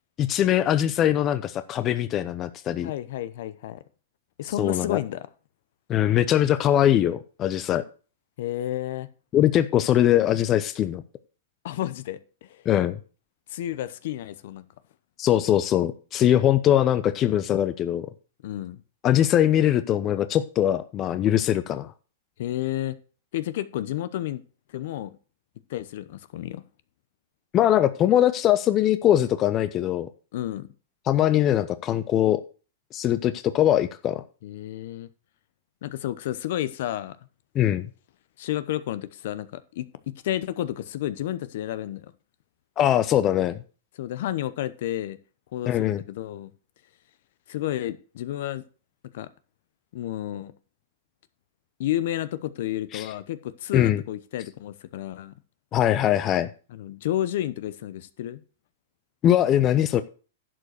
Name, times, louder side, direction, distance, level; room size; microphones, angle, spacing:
voice 1, 0.2-2.9 4.6-5.0 5.9-7.8 9.3-11.0 12.7-13.0 15.2-18.1 19.0-21.9 27.5-30.1 31.1-32.4 32.9-34.2 37.5-37.9 42.8-43.6 45.7-46.0 52.9-53.1 53.7-54.0 55.7-56.5 59.2-60.0, left 11 dB, 30° left, 0.6 m, -21 dB
voice 2, 2.8-3.8 4.4-5.2 8.4-9.1 11.6-12.6 13.5-14.6 18.4-18.8 22.4-23.0 23.3-24.4 24.7-25.1 25.7-26.6 30.3-30.7 34.4-35.1 35.8-37.2 38.4-42.1 44.0-45.2 45.5-46.5 47.5-48.6 49.1-49.3 49.9-50.5 51.8-55.3 56.7-58.4, left 13 dB, 60° left, 0.8 m, -31 dB
11.0 x 5.2 x 6.5 m
hypercardioid pair, 130°, 0 cm